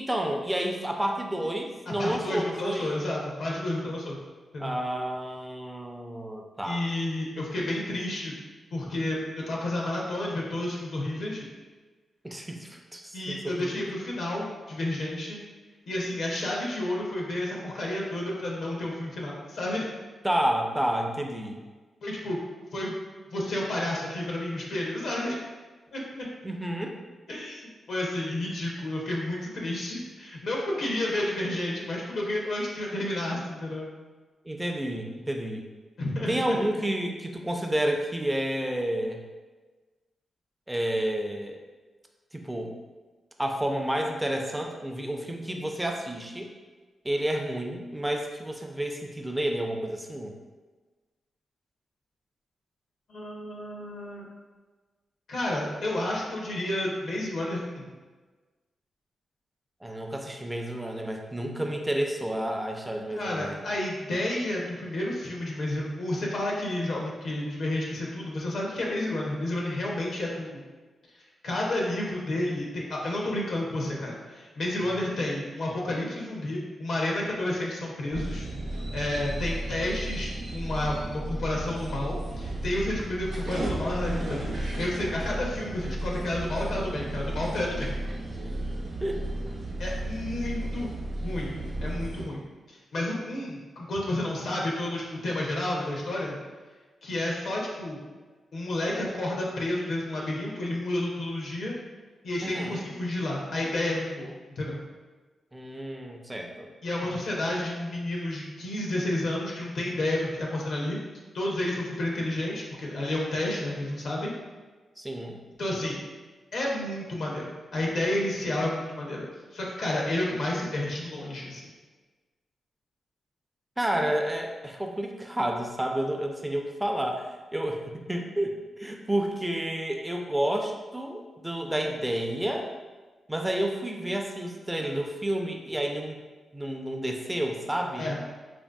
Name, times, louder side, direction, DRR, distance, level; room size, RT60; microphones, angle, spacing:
voice 1, 0.0-3.0 4.6-6.8 12.2-13.8 20.2-21.6 26.4-27.0 34.4-35.6 36.3-39.2 40.7-41.6 42.3-42.8 43.4-46.5 47.0-50.4 59.8-63.6 74.9-75.1 85.8-86.0 89.0-89.2 102.4-102.9 105.5-106.7 115.0-115.4 123.8-132.7 133.3-136.2 136.5-138.2, right 1 dB, 15° right, 2 dB, 0.4 m, -30 dB
voice 2, 1.9-4.2 4.5-4.7 6.6-8.3 8.7-9.2 9.5-11.5 13.1-15.4 15.9-19.8 22.0-22.4 22.7-23.0 23.3-25.4 25.9-26.0 27.3-33.9 36.0-36.6 53.1-54.3 55.3-57.9 63.2-70.6 71.4-78.5 78.9-88.0 89.8-90.9 91.2-92.4 92.7-96.4 97.0-98.0 98.5-101.8 102.2-104.3 104.6-104.8 106.8-111.0 111.3-114.3 115.6-116.0 116.5-119.3 119.5-121.6 138.0-138.2, left 1 dB, 75° left, -2 dB, 0.5 m, -31 dB
sound 1, 78.1-92.3, right 1 dB, 65° right, 0.7 m, -33 dB
3.1 x 2.5 x 2.2 m, 1.3 s
cardioid pair, 65°, 0 cm